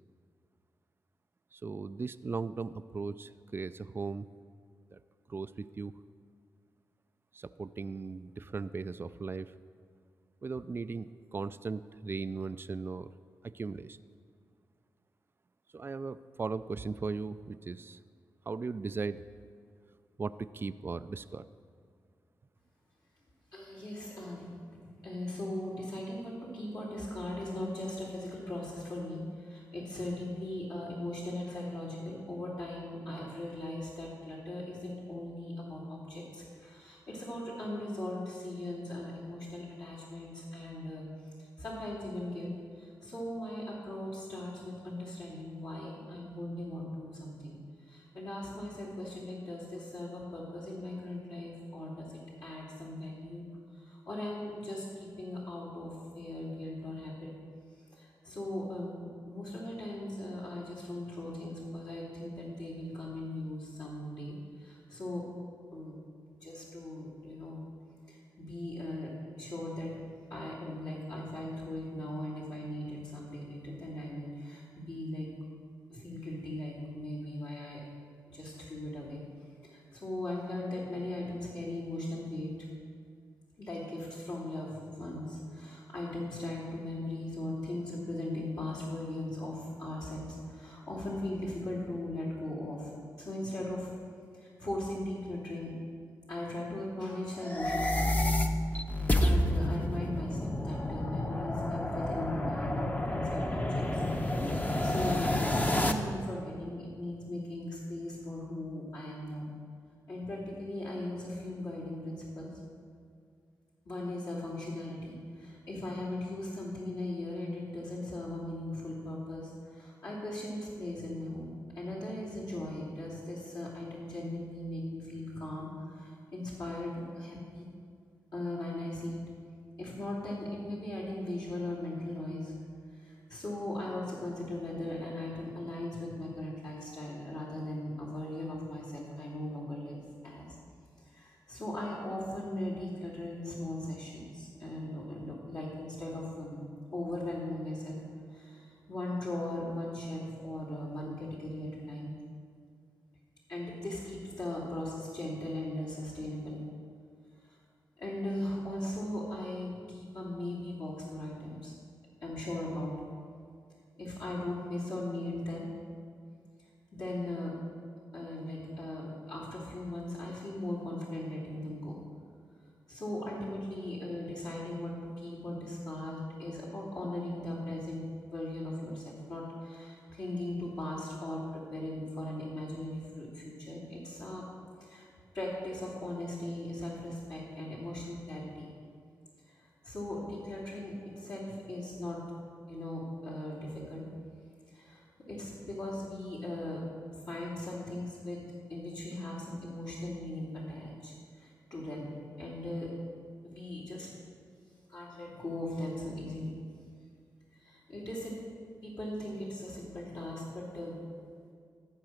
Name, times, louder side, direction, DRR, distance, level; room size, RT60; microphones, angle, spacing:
voice 1, 1.5-4.3 4.9-5.0 5.3-5.9 7.3-9.5 10.4-13.1 13.4-14.0 15.7-18.0 18.5-19.2 20.2-21.5, right 4 dB, 30° right, 13 dB, 0.3 m, -38 dB
voice 2, 23.5-41.1 41.4-47.6 47.8-53.4 53.7-57.3 57.9-65.2 65.7-66.0 66.4-67.6 68.1-69.1 69.4-70.0 70.3-75.3 75.9-77.8 78.3-79.2 79.6-82.5 83.6-92.9 93.2-93.9 94.3-95.7 96.3-98.2 99.2-109.5 110.1-112.5 113.8-127.7 128.3-129.3 129.8-132.5 132.9-140.6 141.0-146.6 146.9-148.0 148.3-152.1 153.5-156.6 157.4-157.6 158.0-161.7 162.2-162.9 164.0-165.7 166.9-167.6 168.1-171.9 172.9-178.1 178.3-184.5 184.8-185.1 185.3-188.7 189.5-192.2 192.7-194.1 194.7-196.9 197.1-198.4 198.7-202.1 202.4-202.9 203.4-204.1 204.9-206.6 207.6-208.4 208.8-210.9, left 1 dB, 65° left, -8 dB, 2.9 m, -39 dB
sound 1, 97.4-105.9, left 1 dB, 20° left, 0.9 m, -30 dB
13.5 x 4.8 x 6.4 m, 2.2 s
cardioid pair, 50°, 7 cm